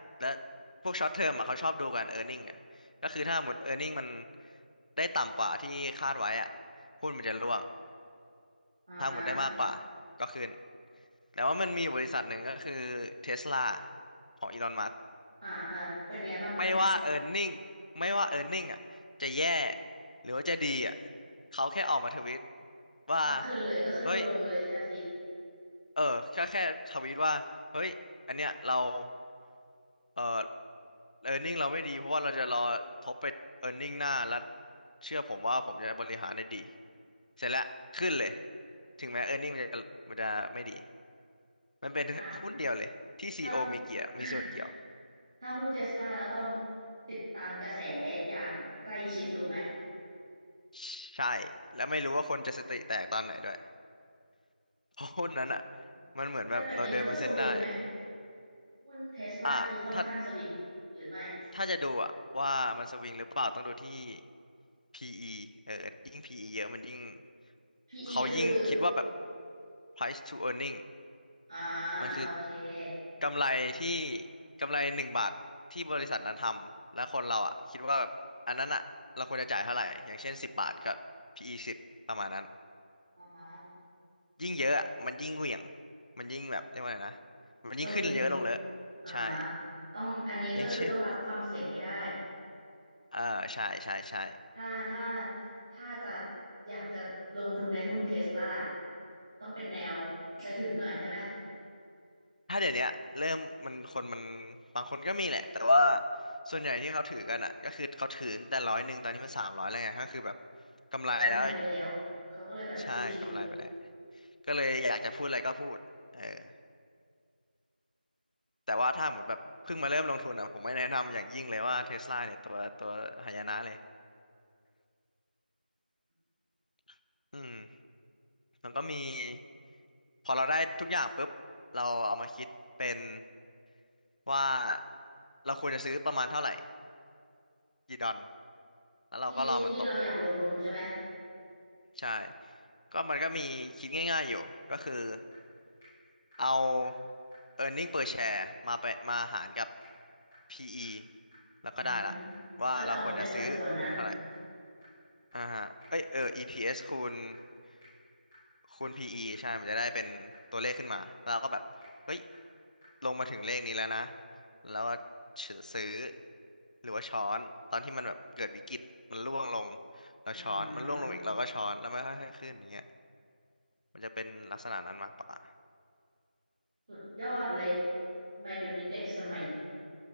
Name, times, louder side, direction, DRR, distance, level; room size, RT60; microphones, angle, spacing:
voice 1, 0.8-2.5 3.0-4.3 5.0-6.5 7.0-7.6 9.0-9.9 10.2-10.5 11.3-13.9 14.4-14.9 16.6-17.6 18.0-18.8 19.2-19.9 20.2-20.9 21.5-22.4 23.1-23.4 24.1-24.3 26.0-27.4 27.7-28.0 28.3-29.1 30.2-30.5 31.2-33.3 33.6-34.4 35.0-36.7 37.4-37.7 37.9-38.4 39.0-40.8 41.8-42.9 43.2-44.7 50.7-53.6 55.0-55.6 56.1-57.6 59.4-60.0 61.5-62.1 62.3-64.2 64.9-67.2 68.1-68.9 70.0-70.8 72.0-72.3 73.2-74.3 74.6-75.3 75.7-78.1 78.5-78.8 79.2-80.9 81.4-81.7 82.1-82.5 84.4-85.7 86.2-87.2 87.6-88.6 89.1-89.4 90.6-90.9 93.1-94.3 102.5-106.0 106.5-110.3 110.9-111.5 112.8-113.7 114.5-115.8 116.1-116.5 118.7-119.4 119.7-123.8 127.3-127.7 128.6-129.4 130.2-131.3 131.7-132.5 132.8-133.2 134.3-134.8 135.4-136.6 137.9-138.2 139.1-139.7 142.0-142.3 142.9-145.2 146.4-147.0 147.6-149.7 150.5-151.1 151.6-152.1 152.6-154.1 155.3-157.4 158.7-161.6 162.1-162.2 163.0-164.1 164.6-165.0 165.4-166.1 166.8-168.8 169.1-172.8 173.9-175.4, left 2 dB, 50° left, 10 dB, 0.3 m, -33 dB
voice 2, 8.9-9.4 15.4-16.8 23.2-25.1 42.2-42.3 43.4-43.6 44.1-44.7 45.4-46.6 47.1-49.7 56.5-57.8 58.8-60.5 60.9-61.4 67.9-68.7 71.5-72.9 83.2-83.7 87.8-88.3 89.0-89.5 89.9-92.2 94.5-95.3 95.7-96.3 96.6-98.7 99.4-100.1 100.4-101.3 111.1-111.9 112.3-113.4 139.3-141.0 151.8-152.2 152.7-154.0 170.3-171.2 176.9-177.9 178.4-179.5, equal, 35° right, -14 dB, 2.0 m, -35 dB
sound 1, 144.3-144.4 144.8-144.9 145.3-145.4 145.8-145.9 146.3-146.4 146.8-146.9 147.3-147.4 147.8-147.9 148.3-148.4 148.8-148.9 149.3-149.4 149.8-149.9 150.3-150.4 150.8-150.9 151.3-151.4 151.8-151.9 152.3-152.4 152.8-152.9 153.3-153.4 153.8-153.9 154.3-154.4 154.8-154.9 155.3-155.4 155.8-155.9 156.3-156.4 156.8-156.9 157.3-157.4 157.8-157.9 158.3-158.4 158.8-158.9 159.3-159.4 159.8-159.9 160.3-160.4 160.8-160.9 161.3-161.4 161.8-161.9 162.3-162.4 162.8-162.9, equal, 10° left, 1.7 m, -58 dB
11.0 x 6.0 x 2.8 m, 2.3 s
figure-of-eight pair, 180°, 5 cm